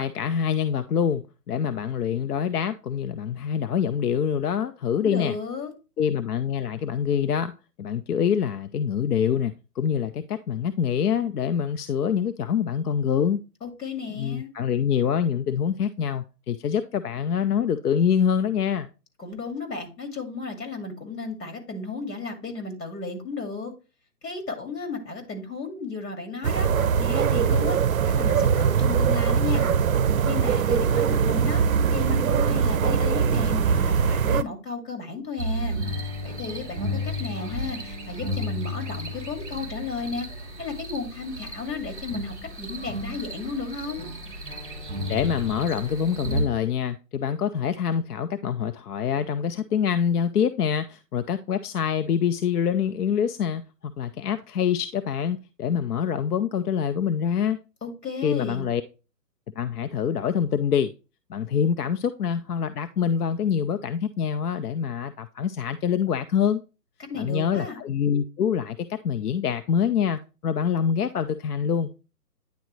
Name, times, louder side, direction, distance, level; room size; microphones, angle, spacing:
voice 1, 0.0-5.4 6.0-7.5 7.8-13.4 14.1-18.9 45.1-57.6 58.2-58.8 59.6-60.9 61.3-66.6 67.2-72.1, left 8 dB, 70° left, 0.5 m, -25 dB
voice 2, 4.9-5.7 13.6-14.5 19.2-23.7 24.2-27.8 28.1-29.6 30.2-35.8 36.2-40.3 40.6-44.1 57.8-58.7 67.1-67.8, left 4 dB, 90° left, 2.2 m, -34 dB
sound 1, 26.4-34.4, right 7 dB, 60° right, 0.5 m, -22 dB
sound 2, 35.4-46.4, equal, 5° left, 0.9 m, -33 dB
9.4 x 3.8 x 3.0 m
hypercardioid pair, 160°, 49 cm